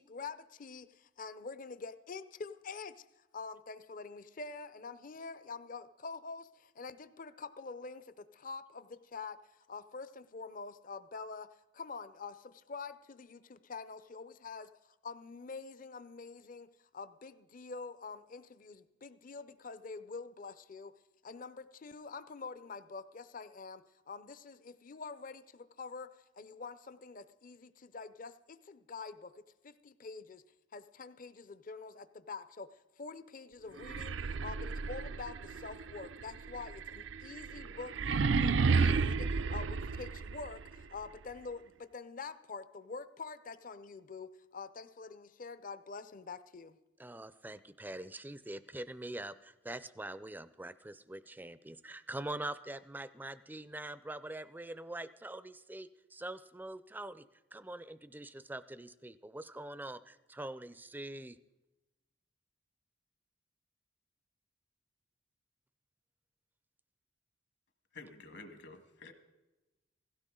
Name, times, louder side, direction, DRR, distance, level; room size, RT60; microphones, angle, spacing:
voice 1, 0.0-20.9 21.2-30.4 30.7-46.8, left 4 dB, 45° left, 13 dB, 0.6 m, -46 dB
sound 1, 33.8-40.7, right 4 dB, 80° right, 0.5 m, -32 dB
voice 2, 47.0-61.4, right 1 dB, 10° right, 15 dB, 0.4 m, -44 dB
voice 3, 67.9-69.1, left 3 dB, 65° left, 7 dB, 1.6 m, -50 dB
16.5 x 16.0 x 3.8 m, 1.1 s
head